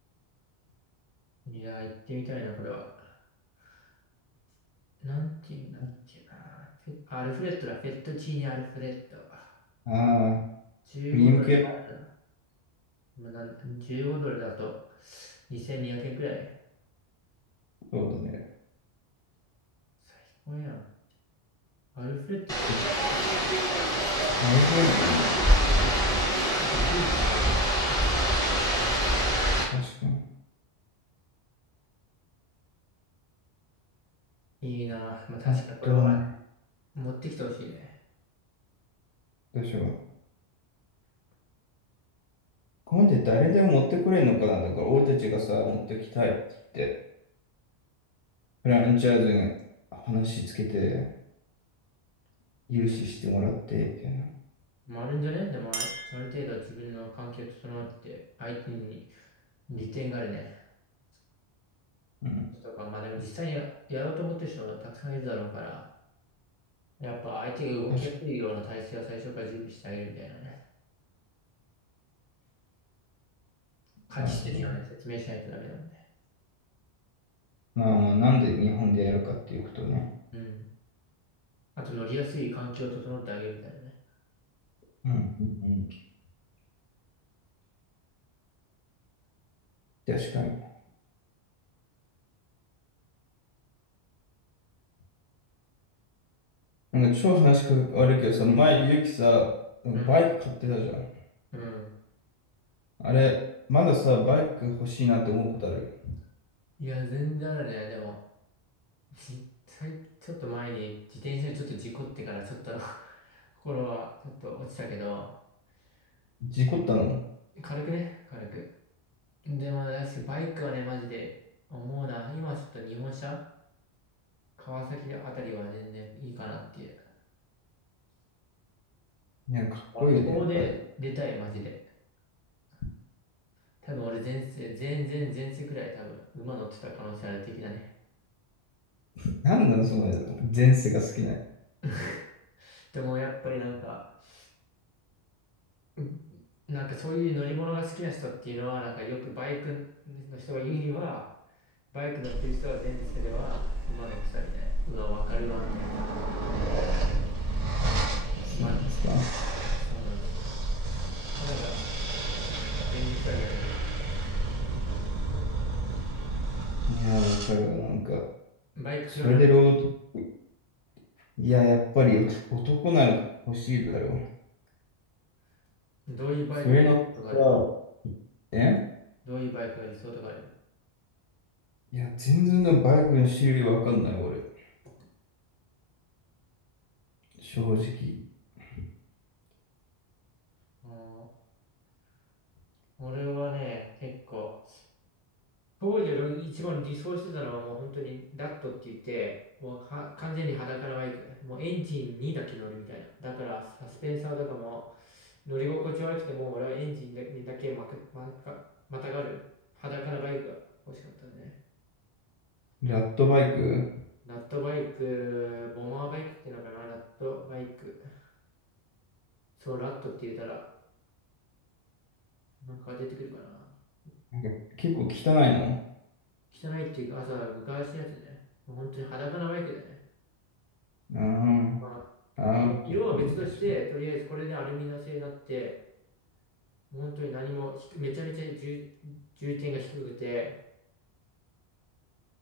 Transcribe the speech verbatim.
いやー、行ってみたいな、これは。なんていうんだっけな。フェアルフレッドだ、フェットチーニアルフレッド。ああ、ク15ドルリーム系の。とかだな。まあ、なんじゅうごドルだとにせんにひゃくえんくえんくらい。そうだね。最高やん。アルフレッドってアルフレッいいじゃん。ド、確かに。いいな。まあ、確かにこれはね、持ってきてほしいね。どうしよう。こうやって誰でも持ってくれるのかな。だから俺たちがさ、持ってきたいって言って、フランチャイズに話つけて、融資してもらって、みたいな。まあ、あるんじゃね。でもあある程度自分の環境整って相手に利点があるね。うん。とか、まあでも実際にややろうと思ってる人がたくさんいるだろうから、やっぱ相手が動きやすいような体制を最初から準備してあげるみたいなね。価値的なね、説明しないとダメなんで。まあまあ、なんで日本でやるかっていうことね。うん。あと乗りやすい環境を整ってあげるみたいなね。うんうんうん。確かに。なんか超話変わるけどさ、前ゆきさ、バイク買ってたじゃん。うん。あれ、まださ、バイク欲しいなって思うことある？いや、全然あるね。でも、じさいちょっと前に自転車にちょっと事故ってからちょっと心はちょっと落ちたけど、事故ったの？軽くね、軽く。でも、だしバイクはね、マジで思うな。今ちょっと日本車川崎あたりは全然いいかなっていう。いや、かっこいいね、ここやっぱり。で出たい、マジで。多分俺前世、前前前世くらい多分馬乗ってた可能性ある的だね。なんなの、その前世が好きなの？でもやっぱりなんか、なんかそういう乗り物が好きな人っていうのは、なんかよくバイクの人が言うには、バイク乗ってる人は前世では馬乗ってたみたいな。うわ、わかるわ、みたいな。まあ、そうなんですか？ただが、現実はやる。いや、わかるわ。なんか、バイクそれでロード、いや、やっぱり男なら欲しいだろう。どういうバイクそれ乗ったら、とかある？えどういうバイクが理想とかある？いや、全然のバイクの種類わかんない、俺。正直。あ俺はね、結構、当時俺一番理想してたのはもう本当にダットって言って、もうは完全に裸のバイク、もうエンジンにだけ乗るみたいな。だからサスペンサーとかも乗り心地悪くても俺はエンジンにだけまくまかまたがる裸のバイクが欲しかったね。ラットバイク。ラットバイク、ボマーバイクっていうのかな、ラットバイク。そう、ラットって言ったら、なんか出てくるかな。なんか結構汚いの？汚いっていうか、朝、昔のやつね。もう本当に裸のバイクだね。まあ、ああ、色は別として、とりあえずこれでアルミナ製になって、本当に何もひくめちゃめちゃ重重点が低くて、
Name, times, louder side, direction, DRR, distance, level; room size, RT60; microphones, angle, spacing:
voice 1, 1.5-3.2 3.6-3.9 5.0-9.5 10.8-12.0 13.2-14.7 15.0-16.5 20.0-20.8 21.9-23.5 26.1-28.5 34.6-36.2 36.9-37.9 52.7-52.9 54.9-59.3 59.7-60.6 62.6-65.9 67.0-70.6 74.1-76.0 80.3-80.6 81.8-83.9 99.9-100.3 101.5-101.9 106.8-108.2 109.1-109.4 109.7-110.0 110.2-115.3 117.5-118.6 119.4-121.3 121.7-123.4 124.6-126.9 129.9-131.7 133.8-137.9 141.8-142.2 142.6-144.5 146.0-146.4 146.7-151.2 151.9-156.1 158.5-158.8 159.7-160.7 161.4-162.0 162.4-162.6 162.9-164.4 168.7-169.5 176.1-176.8 177.2-177.5 179.2-180.5 190.8-191.3 193.0-194.8 195.8-199.3 199.6-208.6 208.9-209.4 209.8-210.6 210.9-211.5 214.2-218.1 219.6-220.6 222.6-223.7 226.5-228.4 228.7-230.0 231.8-232.0 232.5-235.7 236.9-240.5, left 1 dB, 20° left, -3 dB, 0.8 m, -36 dB
voice 2, 9.9-10.4 11.1-11.7 17.9-18.3 24.4-25.5 29.7-30.2 35.5-35.6 35.9-36.2 39.5-40.0 42.9-46.4 46.7-46.9 48.6-49.5 49.9-51.1 52.7-54.3 62.2-62.4 67.9-68.0 74.2-74.8 77.8-80.1 85.0-85.8 90.1-90.5 96.9-99.5 99.8-101.0 103.0-103.4 103.7-106.1 116.4-117.2 129.5-130.7 139.2-141.4 158.4-159.2 166.9-168.2 169.2-169.7 171.4-173.2 173.5-174.2 176.6-177.0 177.3-177.6 178.5-178.8 181.9-184.4 187.4-188.2 212.8-213.8 224.3-225.8 231.1-231.8 232.4-232.7 233.1-233.3, left 3 dB, 65° left, -2 dB, 0.7 m, -24 dB
sound 1, 22.5-29.6, equal, 5° left, 0.4 m, -25 dB
Chink clink, 55.1-57.0, right 3 dB, 85° right, 0.9 m, -40 dB
sound 2, 152.2-167.5, right 1 dB, 50° right, 0.5 m, -30 dB
2.3 x 2.3 x 3.9 m, 0.77 s
omnidirectional pair, 1.1 m